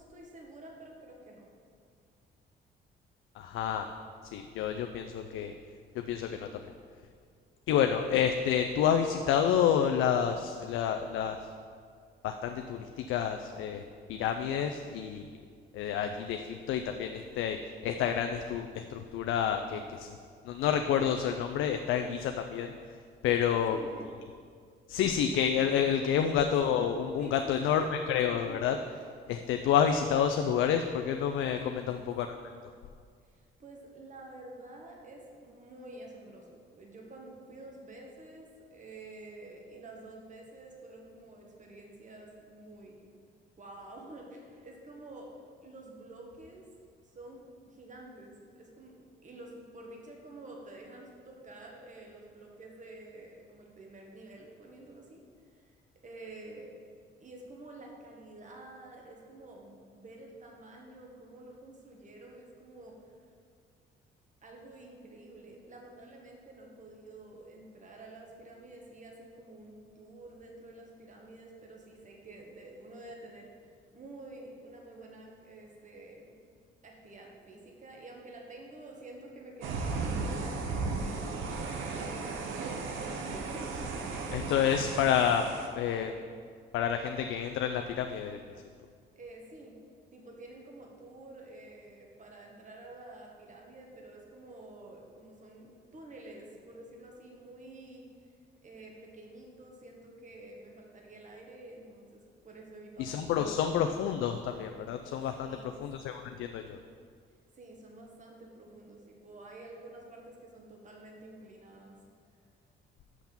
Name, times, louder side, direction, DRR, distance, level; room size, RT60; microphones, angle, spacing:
voice 1, 0.0-1.5 23.3-24.1 26.0-26.2 27.2-28.0 31.6-32.0 33.3-43.1 43.6-45.3 45.6-46.6 47.0-49.0 49.2-55.2 55.5-55.8 56.0-56.7 57.2-63.2 64.4-73.5 73.9-76.4 76.8-84.0 89.1-89.8 90.1-98.4 98.6-103.9 105.3-105.8 107.5-112.0, right 2 dB, 40° right, -1 dB, 1.6 m, -49 dB
voice 2, 3.4-3.9 4.3-5.5 5.9-6.7 7.7-11.4 12.2-13.8 14.1-15.3 15.7-17.6 17.8-20.2 20.4-22.7 23.2-23.8 24.9-28.8 29.3-32.3 84.3-85.4 85.8-86.2 86.7-88.4 103.0-106.8, left 8 dB, 85° left, 6 dB, 0.4 m, -29 dB
sound 1, 79.6-85.7, right 3 dB, 85° right, 1.0 m, -35 dB
6.0 x 5.8 x 7.0 m, 2.1 s
cardioid pair, 90°, 20 cm